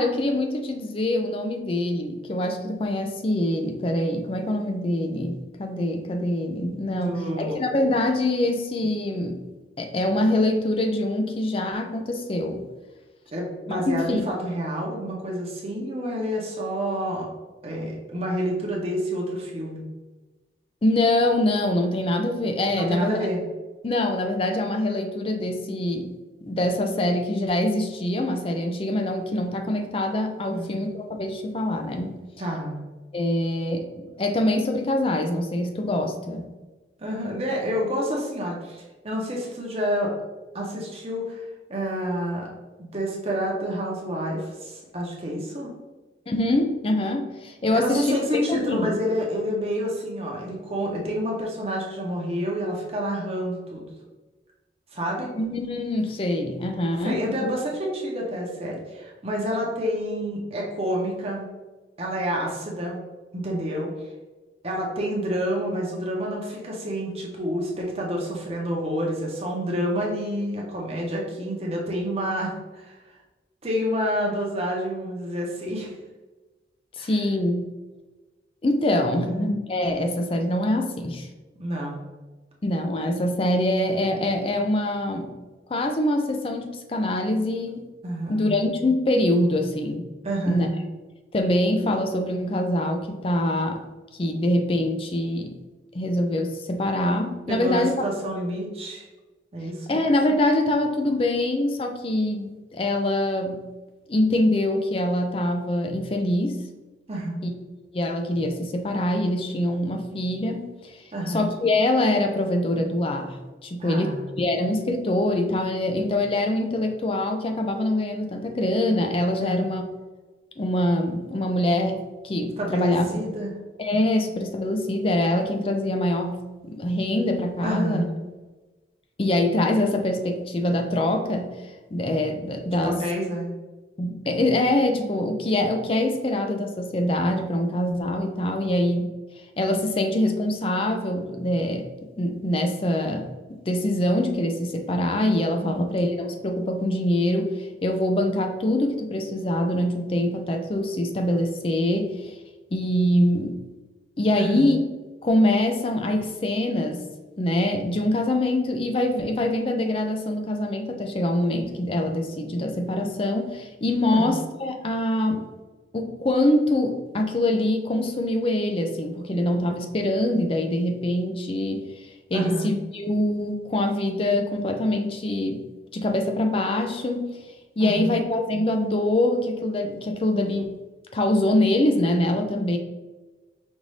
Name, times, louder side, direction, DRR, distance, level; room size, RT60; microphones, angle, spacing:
voice 1, 0.0-9.4 9.8-12.6 13.7-14.2 20.8-23.2 23.8-26.1 26.4-32.1 33.1-36.5 46.3-49.0 55.3-57.2 77.0-77.7 78.6-81.3 82.6-85.3 85.7-87.9 88.3-90.1 90.5-90.7 91.3-93.8 94.2-95.6 95.9-97.9 99.9-103.7 104.1-106.6 107.4-107.5 107.9-111.0 111.3-119.8 120.6-123.1 123.8-128.0 129.2-131.5 131.9-133.0 134.0-139.1 139.6-152.3 152.7-153.6 154.2-154.8 155.2-157.0 157.4-165.5 165.9-171.8 172.3-175.6 175.9-177.3 177.8-180.7 181.1-182.8, left 1 dB, 30° left, 5 dB, 0.4 m, -24 dB
voice 2, 6.9-7.6 13.3-17.3 17.6-19.8 22.7-23.4 30.5-30.8 32.4-32.8 37.0-40.1 40.5-42.5 42.9-45.7 47.7-53.9 54.9-55.3 57.0-61.5 62.0-63.0 63.3-63.9 64.6-73.0 73.6-75.9 77.0-77.1 79.2-79.5 81.6-82.0 88.0-88.6 90.2-90.8 97.5-99.1 99.5-99.9 107.1-107.4 111.1-111.5 113.8-114.3 119.4-119.6 122.6-123.5 127.6-128.1 132.8-133.5 145.6-145.8 154.3-154.6 164.1-164.3 172.3-172.7 177.8-178.2, equal, 35° right, -1 dB, 0.8 m, -28 dB
5.3 x 2.6 x 3.1 m, 1.2 s
head